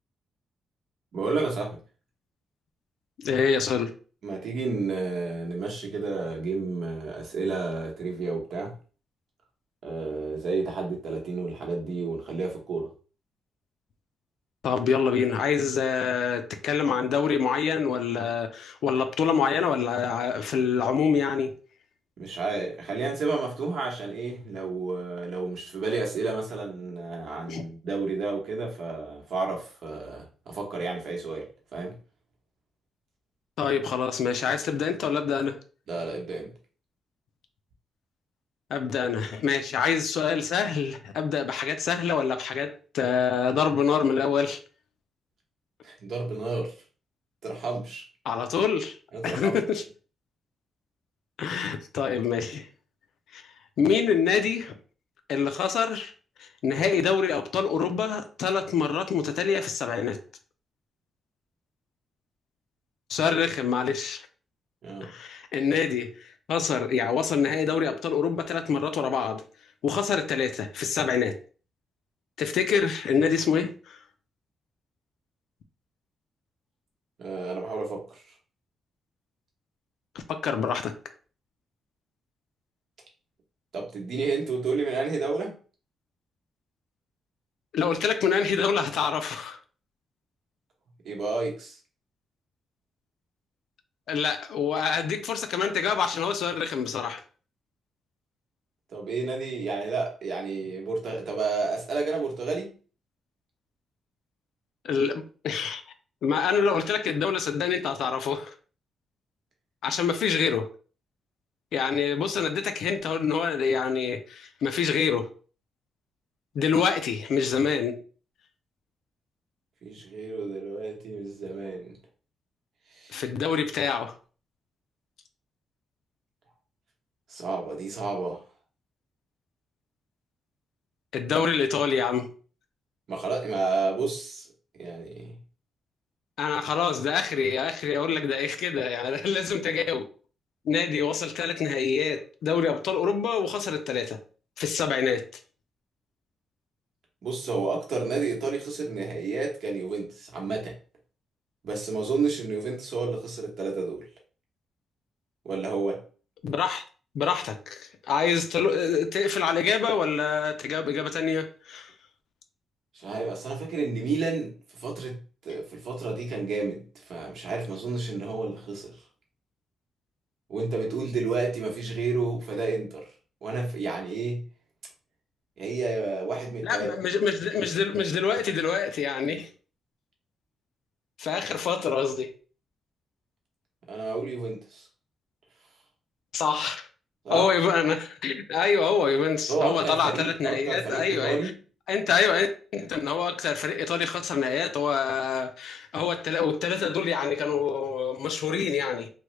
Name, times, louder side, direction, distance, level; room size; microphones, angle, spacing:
voice 1, 1.1-1.8 4.2-8.7 9.8-12.9 22.2-32.0 35.9-36.5 45.8-46.7 47.4-48.0 49.1-49.6 63.3-63.4 64.8-65.1 77.2-78.2 83.7-85.6 91.0-91.8 98.9-102.8 119.8-122.0 122.9-123.2 127.3-128.4 133.1-134.5 134.8-135.4 147.2-150.8 151.6-154.1 155.4-156.0 162.9-169.0 170.5-173.1 173.4-174.4 175.6-176.9 183.9-184.9 187.2-187.5 189.5-191.6, right 4 dB, 60° right, 1.0 m, -31 dB
voice 2, 3.2-3.9 14.6-21.5 27.5-27.6 33.6-35.6 38.7-44.6 48.2-49.0 49.2-49.8 51.4-52.7 53.3-53.4 53.8-54.7 55.3-56.1 56.4-60.2 63.1-64.2 65.0-69.4 69.8-71.4 72.4-74.0 80.3-80.9 87.7-89.6 94.1-97.2 104.8-105.8 106.2-108.5 109.8-110.7 111.7-115.3 116.5-118.0 123.1-124.1 131.1-132.3 136.4-140.0 140.7-144.2 144.6-145.3 156.4-156.8 157.1-161.9 176.6-179.5 181.2-182.3 186.3-186.9 187.3-191.5 191.9-192.5 192.7-199.1, left 6 dB, 80° left, 0.4 m, -26 dB
3.1 x 2.2 x 3.0 m
wide cardioid pair, 150°, 0 cm